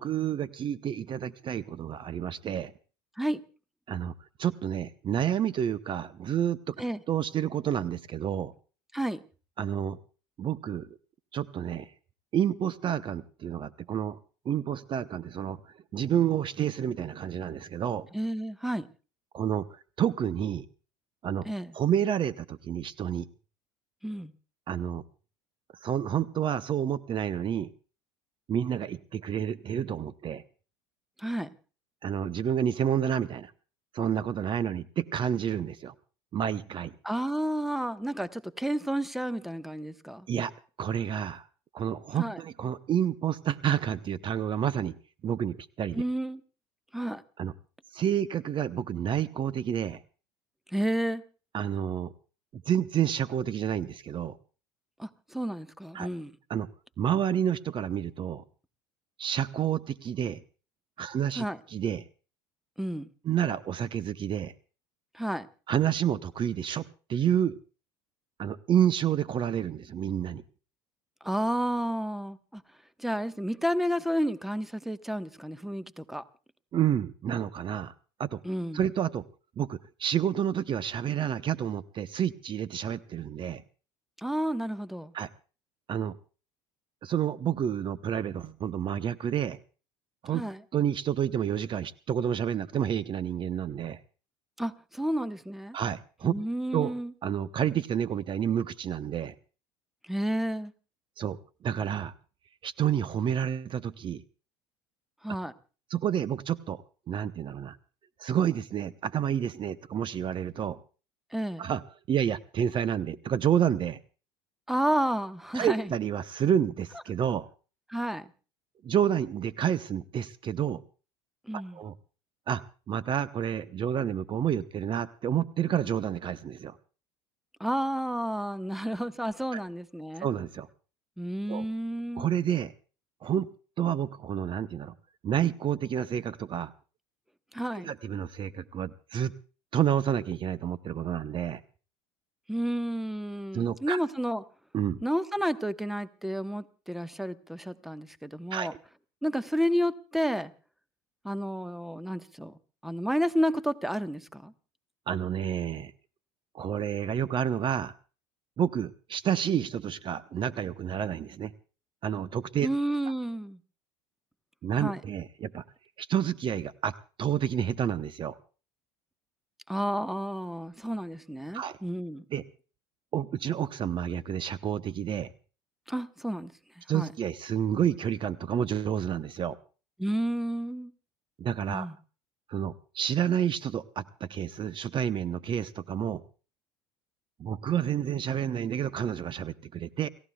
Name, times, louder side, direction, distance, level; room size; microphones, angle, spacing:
voice 1, 0.0-2.7 3.9-4.1 4.4-6.8 7.1-8.5 9.6-10.0 10.4-10.9 11.3-11.9 12.3-14.2 14.4-15.6 15.9-18.1 19.3-20.7 21.2-21.5 21.7-23.3 24.7-25.0 25.8-27.7 28.5-30.4 32.0-33.5 33.9-35.9 36.3-36.9 40.3-40.5 40.8-41.5 41.7-44.9 45.2-46.0 47.4-47.5 47.9-50.0 51.5-52.1 52.5-54.4 55.9-56.1 56.5-56.7 57.0-58.4 59.2-60.4 61.0-62.0 63.2-64.5 65.7-67.6 68.4-70.4 76.7-77.9 78.2-78.4 78.7-79.2 79.6-83.6 85.1-85.3 85.9-86.2 87.0-89.6 90.2-90.4 90.7-94.0 95.7-96.3 96.7-96.9 97.2-99.3 101.2-102.1 102.6-104.2 105.9-107.8 108.2-110.8 111.6-111.8 112.1-114.0 115.5-117.5 118.8-120.8 121.5-121.9 122.5-122.6 122.9-126.8 129.5-129.6 130.2-130.7 131.5-131.7 132.2-132.7 133.2-133.5 133.8-134.9 135.2-136.7 137.8-139.3 139.7-141.6 143.5-144.0 144.7-145.0 148.5-148.7 155.1-155.9 156.5-157.9 158.6-161.5 162.0-162.7 164.6-165.6 166.0-166.9 167.2-168.4 171.5-171.8 172.3-172.4 173.1-175.3 176.9-179.6 181.4-181.9 182.5-186.2 187.4-190.1, right 9 dB, 40° right, 0.9 m, -29 dB
voice 2, 18.1-18.9 21.4-21.7 24.0-24.3 31.2-31.5 37.0-40.3 42.2-42.4 45.9-46.4 46.9-47.2 50.7-51.2 55.0-56.3 61.4-61.6 62.8-63.1 65.1-65.5 71.2-72.6 73.0-76.2 78.4-78.8 84.2-85.1 90.3-90.6 94.6-95.8 96.2-97.1 100.1-100.7 105.2-105.5 111.3-111.6 114.7-115.9 117.9-118.3 121.5-121.8 127.6-130.3 131.2-132.3 137.5-137.9 142.5-144.4 145.0-148.7 149.2-150.5 151.2-152.5 152.8-154.5 162.6-163.6 164.8-165.0 169.7-172.2 175.9-176.5 176.9-177.1 180.0-180.9 181.7-181.9, equal, ahead, 1.2 m, -31 dB
29.5 x 16.5 x 2.3 m
hypercardioid pair, 80°, 13 cm